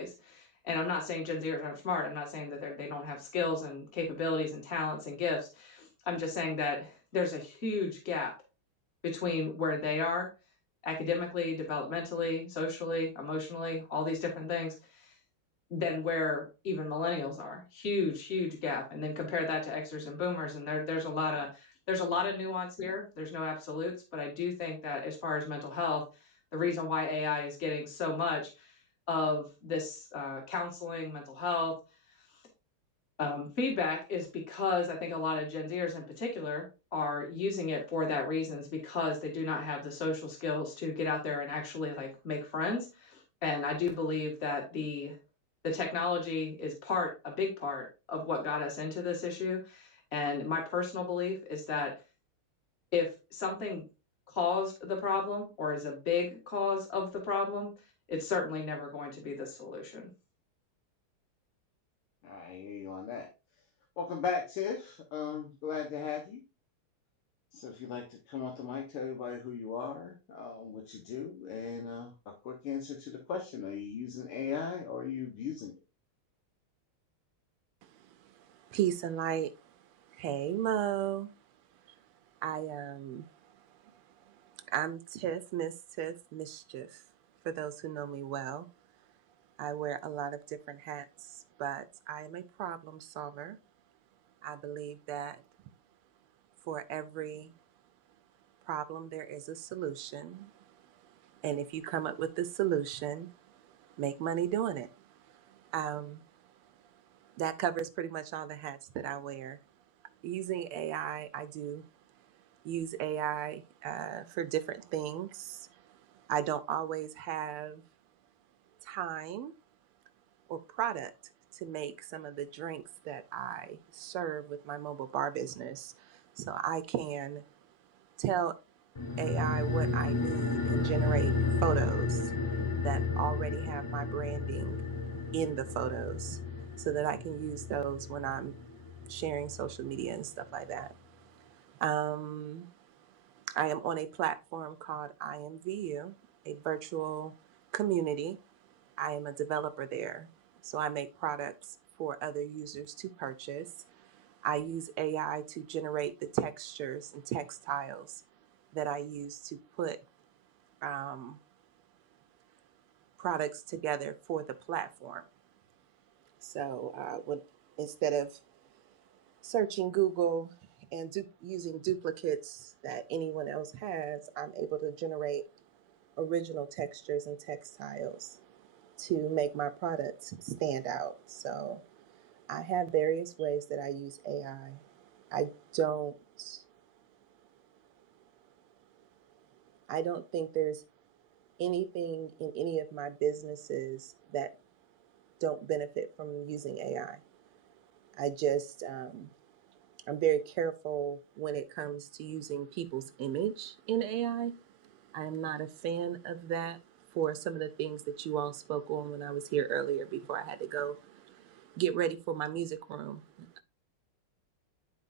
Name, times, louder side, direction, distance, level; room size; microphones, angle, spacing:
voice 1, 0.0-8.3 9.0-10.3 10.8-15.1 15.7-26.0 26.5-28.7 29.1-31.7 33.2-36.7 36.9-45.2 45.6-51.9 52.9-53.8 54.3-57.7 58.1-60.1, left 4 dB, 30° left, 1.8 m, -33 dB
voice 2, 62.2-63.3 64.0-66.4 67.5-75.8, left 6 dB, 85° left, 2.0 m, -38 dB
voice 3, 78.0-79.5 80.1-81.3 82.4-83.3 84.7-87.0 87.4-88.7 89.6-93.6 94.4-95.4 96.6-97.5 98.7-100.7 101.0-105.2 105.5-106.2 107.3-109.6 110.2-111.8 112.6-115.9 116.3-117.8 118.8-119.5 120.5-121.1 121.5-127.4 128.2-128.5 129.2-132.3 132.8-134.8 135.3-138.6 139.1-142.7 143.1-146.1 146.4-147.3 147.7-148.4 149.0-150.3 150.6-151.5 152.0-158.2 158.7-160.0 160.8-161.4 163.2-165.2 166.4-167.4 167.8-168.4 169.4-170.5 170.9-175.4 176.2-186.6 189.9-190.8 191.6-194.5 195.4-197.2 198.1-199.3 200.1-204.6 205.1-206.8 207.1-213.6, right 10 dB, 85° right, 1.6 m, -35 dB
sound 1, 129.0-139.8 140.1-140.2, left 3 dB, 50° left, 0.3 m, -32 dB
10.5 x 4.4 x 2.5 m
omnidirectional pair, 2.4 m